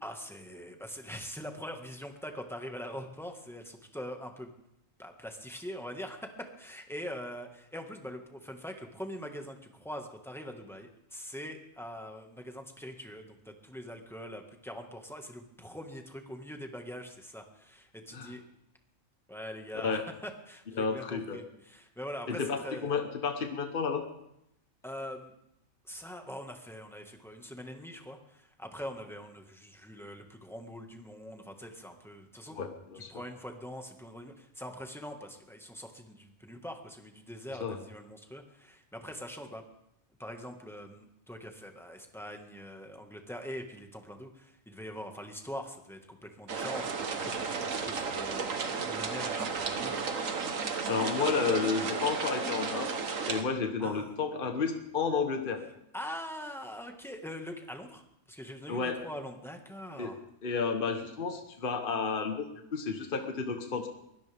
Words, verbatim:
Ah, c'est bah, c'est c'est la première vision que tu as quand tu arrives à l'aéroport, c'est elles sont toutes euh, un peu bah, plastifiées, on va dire. Et, euh, et en plus, bah, le fun fact, le premier magasin que tu croises quand tu arrives à Dubaï, c'est un magasin de spiritueux. Donc tu as tous les alcools à plus de quarante pour cent et c'est le premier truc au milieu des bagages, c'est ça. Et tu te dis, ouais les gars, Ouais, il y a j'ai un bien truc. compris. Ouais. Mais voilà, Et après t'es c'est parti très... combien, t'es parti combien de temps là-bas? Euh, ça, bon, on a fait, on avait fait quoi, une semaine et demie, je crois. Après, on avait, on a vu- juste vu le, le plus grand mall du monde. Enfin, tu sais, c'est un peu. De toute façon, Ouais, bien tu te sûr. prends une fois dedans, c'est plus grand. C'est impressionnant parce que bah, ils sont sortis du, de nulle part, quoi. C'est au milieu du C'est désert, des ça. immeubles monstrueux. Mais après, ça change. Bah, par exemple, euh, toi qui as fait bah, Espagne, euh, Angleterre et, puis les temples hindous, il devait y avoir. Enfin, l'histoire, ça devait être complètement différent. Ça devait être complètement construit sur des millénaires et des millénaires. Alors moi, là, j'ai pas encore été en Inde, et moi j'ai été dans le temple hindouiste en Angleterre. Ah, ok. Euh, le- à Londres? Parce que j'ai vu deux, Ouais. trois à Londres. Et, D'accord. et, euh, bah, justement, si tu vas à Londres, du coup, c'est juste à côté d'Oxford.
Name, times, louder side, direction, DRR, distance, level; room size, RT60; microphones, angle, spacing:
voice 1, 0.0-4.5 5.0-18.4 19.3-22.9 24.8-25.3 25.8-32.6 32.9-39.6 40.2-48.6 48.8-50.1 53.8-54.1 55.9-58.0 58.3-60.2, equal, ahead, 3 dB, 1.7 m, -43 dB
voice 2, 20.8-21.4 22.3-24.0 32.6-33.1 37.6-37.8 50.9-55.6 58.7-59.0 60.0-60.1 60.4-63.9, left 5 dB, 45° left, 5 dB, 1.4 m, -32 dB
sound 1, 46.5-53.4, right 5 dB, 80° right, 1.7 m, -33 dB
22.5 x 17.5 x 3.6 m, 0.80 s
omnidirectional pair, 1.3 m